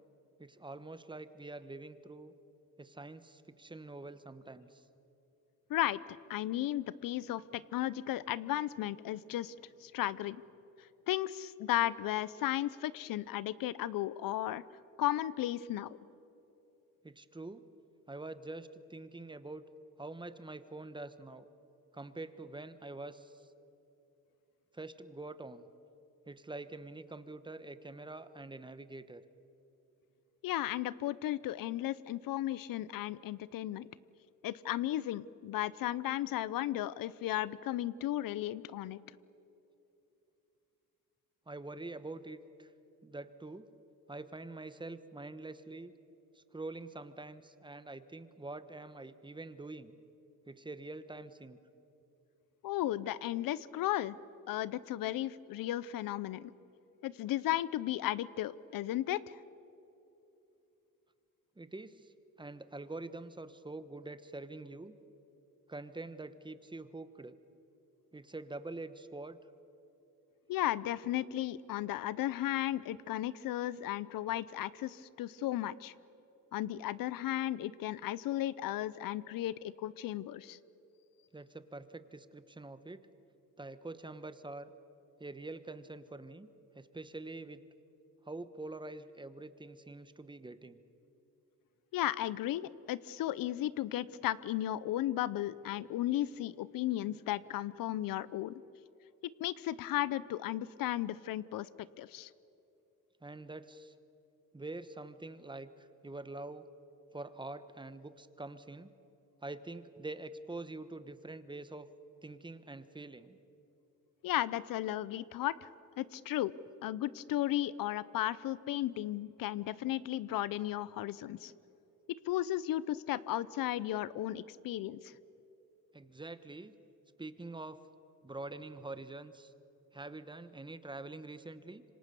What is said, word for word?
It's almost like we are living through a science fiction novel sometimes. Right, I mean, the pace of technological advancement is just staggering. Things that were science fiction a decade ago are commonplace now. It's true. I was just thinking about how much my phone does now compared to when I was first got on. It's like a mini computer, a camera, and a navigator. Yeah, and a portal to endless information and entertainment. It's amazing, but sometimes I wonder if we are becoming too reliant on it. I worry about it that too. I find myself mindlessly scrolling sometimes and I think, what am I even doing? It's a real time sink. Oh, the endless scroll. Uh, that's a very f- real phenomenon. It's designed to be addictive, isn't it? It is, and algorithms are so good at serving you content that keeps you hooked. It's a double edged sword. Yeah, definitely. On the other hand, it connects us and provides access to so much. On the other hand, it can isolate us and create echo chambers. That's a perfect description of it. The echo chambers are a real concern for me, especially with how polarized everything seems to be getting. Yeah, I agree. It's so easy to get stuck in your own bubble and only see opinions that come from your own. It makes it harder to understand different perspectives. And that's where something like your love for art and books comes in. I think they expose you to different ways of thinking and feeling. Yeah, that's a lovely thought. It's true. A good story or a powerful painting can definitely broaden your horizons. It forces you to step outside your own experience. Exactly. Speaking of broadening horizons, have you done any traveling recently?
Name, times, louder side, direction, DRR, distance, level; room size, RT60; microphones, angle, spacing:
voice 1, 0.4-2.3 2.8-4.8 17.0-17.6 18.1-19.6 20.0-21.4 21.9-23.5 24.7-25.7 26.3-29.2 41.5-42.7 43.0-43.7 44.1-45.9 46.3-49.9 50.5-51.6 61.6-65.0 65.7-67.3 68.1-69.4 81.3-83.0 83.6-84.7 85.2-86.5 86.7-87.6 88.2-90.8 103.2-103.9 104.5-106.7 107.1-108.9 109.4-111.9 112.2-113.4 125.9-126.7 127.2-127.8 128.2-129.5 129.9-131.8, right 2 dB, 15° right, 12 dB, 1.1 m, -45 dB
voice 2, 5.7-6.0 6.3-9.5 9.8-10.4 11.1-14.6 15.0-16.0 30.4-33.9 34.4-39.0 52.6-54.2 54.5-56.5 57.0-59.4 70.5-75.9 76.5-80.6 91.9-98.6 99.4-102.3 114.2-115.7 116.0-116.5 116.8-121.5 122.3-125.1, left 14 dB, 75° left, 18 dB, 0.7 m, -35 dB
26.5 x 25.0 x 7.0 m, 2.9 s
cardioid pair, 100°, 34 cm